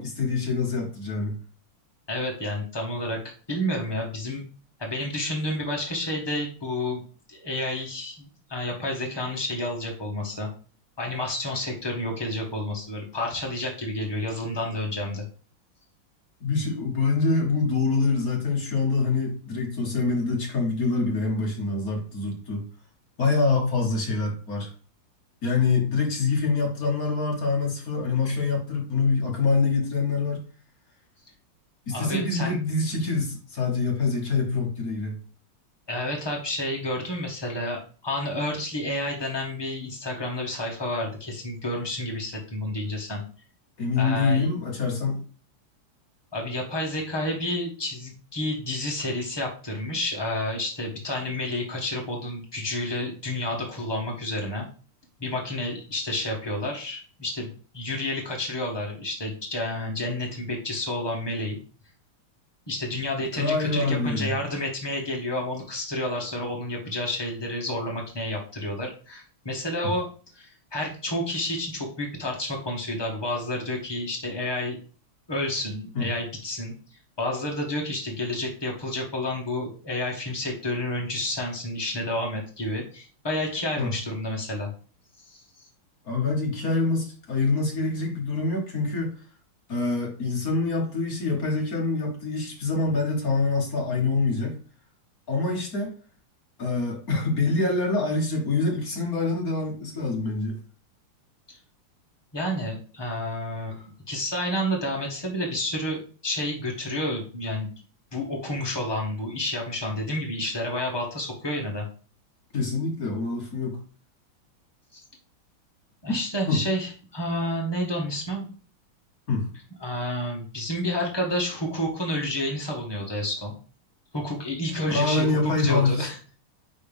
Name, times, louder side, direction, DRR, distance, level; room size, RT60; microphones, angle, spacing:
voice 1, 0.0-1.4 16.4-22.6 23.2-24.7 25.4-30.4 31.9-35.2 43.8-45.2 63.3-64.3 76.0-76.1 83.8-83.9 86.1-89.1 89.7-94.5 95.3-95.9 96.6-100.6 103.7-103.8 112.5-113.8 116.5-116.6 119.3-119.5 124.9-126.1, left 3 dB, 45° left, 0 dB, 1.7 m, -25 dB
voice 2, 2.1-4.4 4.8-7.0 7.3-10.5 11.0-15.3 28.2-28.5 31.9-32.6 35.9-43.2 44.0-44.5 46.3-54.7 55.2-61.6 62.7-70.1 70.3-74.8 75.3-76.7 77.2-84.7 85.3-85.4 101.5-101.6 102.3-103.8 104.1-107.7 108.1-111.8 114.9-115.0 116.0-118.4 119.8-123.5 124.1-126.2, left 1 dB, 15° left, -1 dB, 1.2 m, -30 dB
9.6 x 3.3 x 3.5 m, 0.39 s
omnidirectional pair, 2.4 m